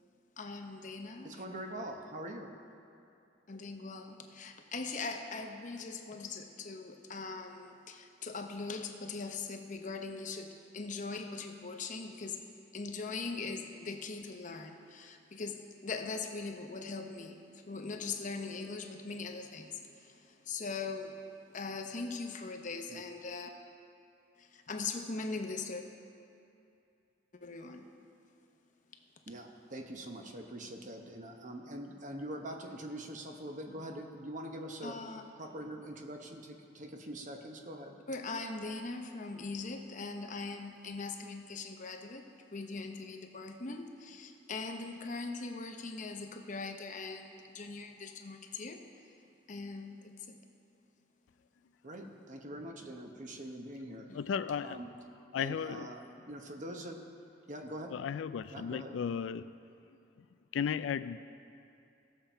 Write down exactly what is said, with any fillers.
I'm Dana. It's going very well. How are you? I'm doing well. Actually, I, I really just wanted to to, um, to upload what you have said regarding you should enjoy what you're watching, because enjoying is the key to learn. Because that, that's really what, what helped me through not just learning English but many other things. So uh, thank you for this, and uh, I'm just recommending this to everyone. Yeah, thank you so much. I appreciate that, Dana. Um, and, and you were about to introduce yourself a little bit. Go ahead. Do you want to give us a uh, proper introduction? Take, take a few seconds. Go ahead. I'm Dana from Egypt, and I am a mass communication graduate, radio and T V department. And I'm currently working as a copywriter and junior digital marketeer. And that's it. Great. Thank you very much, Dana. Appreciate you being here. Athar, I, um, I have a... Uh, you know, for those of... Yeah, go ahead. Uh, I have a question. Yeah, like, uh, can I add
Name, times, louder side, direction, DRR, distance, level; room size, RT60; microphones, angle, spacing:
voice 1, 0.4-1.7 3.5-12.4 12.7-23.5 24.4-25.8 27.3-27.9 34.8-35.3 38.1-49.1 49.5-50.4 54.1-54.2, left 4 dB, 40° left, 4 dB, 0.8 m, -41 dB
voice 2, 1.2-2.5 22.9-23.0 29.3-35.0 35.4-38.0 51.8-54.1 54.6-54.9 55.3-57.0 57.5-58.0 58.5-59.0, right 1 dB, 40° right, 3 dB, 0.9 m, -44 dB
voice 3, 54.1-54.8 55.3-55.9 57.9-59.5 60.5-61.2, left 7 dB, 85° left, 13 dB, 0.3 m, -35 dB
16.5 x 7.2 x 4.5 m, 2.6 s
head